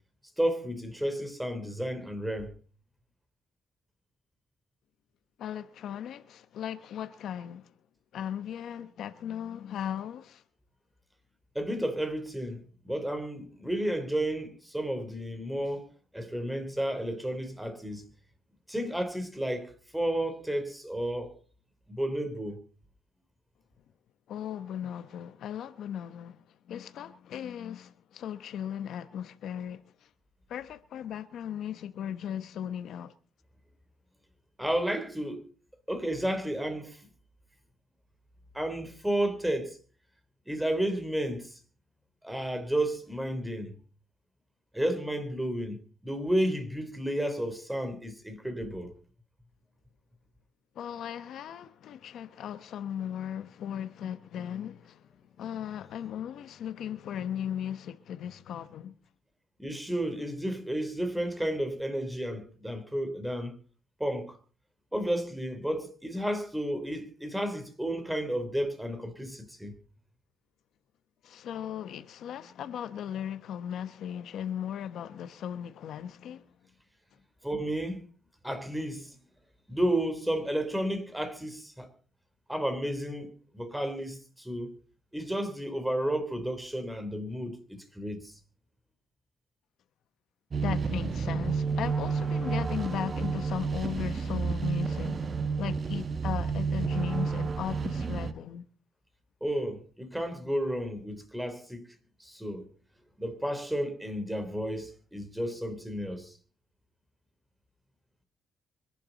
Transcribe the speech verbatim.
Stuff with interesting sound design and RAM. Electronics? Like what kind? Ambient, techno, house? A bit of everything, but I'm really enjoying some of the more experimental electronics artists. Think artists like Four Tets or Bonobo. Oh, Bonobo. I love Bonobo. His stuff is so chill and atmospheric. Perfect for background music or just zoning out. I would like to. Okay, exactly. And and Four Tets, his arrangements are just minding, are just mind blowing. The way he built layers of sound is incredible. Well, I have to check out some more for that then. Uh, I'm always looking for a new music to discover. You should. It's diff- it's different kind of energy and, than pu- than punk, obviously, but it has to. It, it has its own kind of depth and complexity. So it's less about the lyrical message and more about the sonic landscape. For me, at least, though some electronic artists ha- have amazing vocalists too, it's just the overall production and the mood it creates. That makes sense. I've also been getting back into some older soul music, like it, uh, Etta James and Otis Redding. Oh, you can't go wrong with classic soul. The passion in their voice is just something else.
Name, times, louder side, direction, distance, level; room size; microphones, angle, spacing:
voice 1, 0.4-2.5 11.6-15.9 16.1-18.0 18.7-21.3 21.9-22.6 34.6-35.4 35.9-37.0 38.5-39.8 40.5-41.6 42.2-43.7 44.7-45.8 46.0-48.9 59.6-63.6 64.0-64.4 64.9-69.7 77.4-78.1 78.4-79.1 79.7-81.9 82.5-84.7 85.1-88.4 99.4-101.8 102.2-102.7 103.2-106.4, right 1 dB, 5° right, 3.6 m, -32 dB
voice 2, 5.4-7.7 8.1-10.4 24.3-30.1 30.5-33.1 50.7-59.0 71.2-76.5 90.6-95.3 95.6-98.6, left 9 dB, 75° left, 1.0 m, -37 dB
sound 1, 90.5-98.3, right 5 dB, 40° right, 1.5 m, -30 dB
24.5 x 11.5 x 4.1 m
cardioid pair, 90°, 0 cm